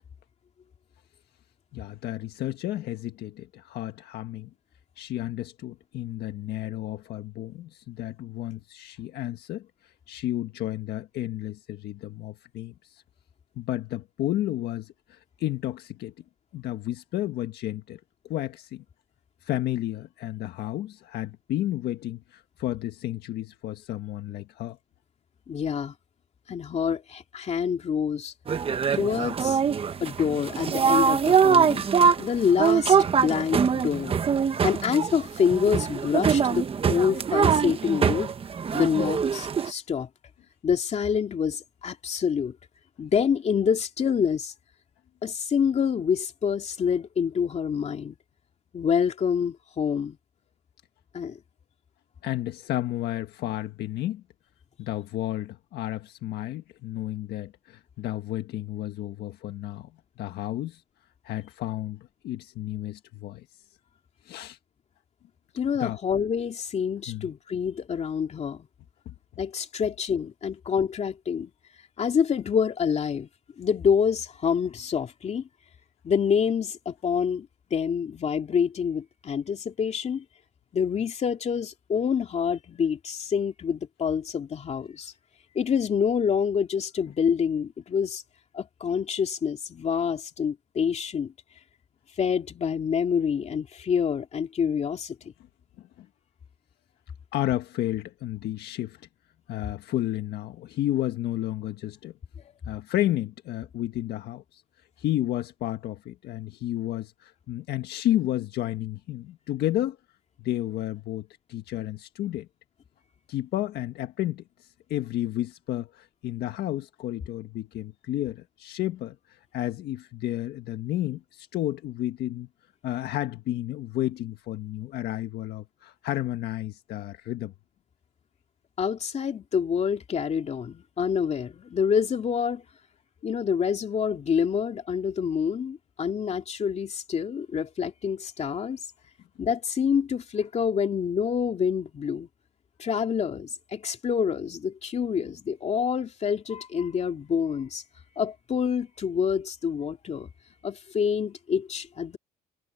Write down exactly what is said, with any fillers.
Yeah, the researcher hesitated, heart humming. She understood in the narrow of her bones that once she answered, she would join the endless rhythm of names. But the pull was intoxicating. The whisper was gentle, coaxing, familiar, and the house had been waiting for the centuries for someone like her. Yeah, and her h- hand rose towards a door at the end of the hall, the last blank door. And as her fingers brushed the cold, pulsating wood, the knocks stopped. The silence was absolute. Then, in the stillness, a single whisper slid into her mind. Welcome home. Uh, And somewhere far beneath the world, Arab smiled, knowing that the waiting was over for now. The house had found its newest voice. you know, the The hallway seemed to hmm, breathe around her, like stretching and contracting, as if it were alive. The doors hummed softly, the names upon them vibrating with anticipation. The researcher's own heartbeat synced with the pulse of the house. It was no longer just a building, it was a consciousness, vast and patient, fed by memory and fear and curiosity. Arab felt the shift uh, fully now. He was no longer just a uh, friend uh, within the house. He was part of it, and he was, mm, and she was joining him. Together, they were both teacher and student, keeper and apprentice. Every whisper in the house corridor became clearer, sharper, as if their the name stored within uh, had been waiting for new arrival of harmonize the rhythm. Outside, the world carried on, unaware. The reservoir, you know, the reservoir glimmered under the moon, unnaturally still, reflecting stars that seemed to flicker when no wind blew. Travelers, explorers, the curious, they all felt it in their bones, a pull towards the water, a faint itch at the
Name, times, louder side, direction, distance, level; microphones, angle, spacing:
voice 1, 1.7-4.5 5.0-13.0 13.6-16.1 16.5-18.8 19.4-24.8 52.2-54.2 54.8-59.9 60.2-60.8 61.2-63.4 64.2-64.6 65.8-66.0 67.1-67.3 69.0-69.1 95.8-96.1 97.3-99.1 99.5-102.1 102.6-104.6 105.0-110.0 110.4-112.5 113.3-122.5 122.8-127.5, left 14 dB, 75° left, 1.5 m, -32 dB
voice 2, 25.5-25.9 26.5-28.3 28.9-29.6 30.0-31.9 32.2-34.1 34.6-38.3 38.7-40.1 40.6-42.5 43.0-44.5 45.2-48.2 48.7-50.2 51.1-51.4 65.5-68.7 69.4-71.5 72.0-73.3 73.6-75.5 76.0-80.2 80.7-85.1 85.5-88.2 88.5-91.3 92.2-95.2 128.8-132.6 133.2-138.8 139.4-142.3 142.8-147.8 148.2-150.3 150.6-152.2, left 7 dB, 40° left, 2.8 m, -27 dB
sound 1, 28.5-39.7, right 6 dB, 35° right, 1.2 m, -23 dB
cardioid pair, 110°, 17 cm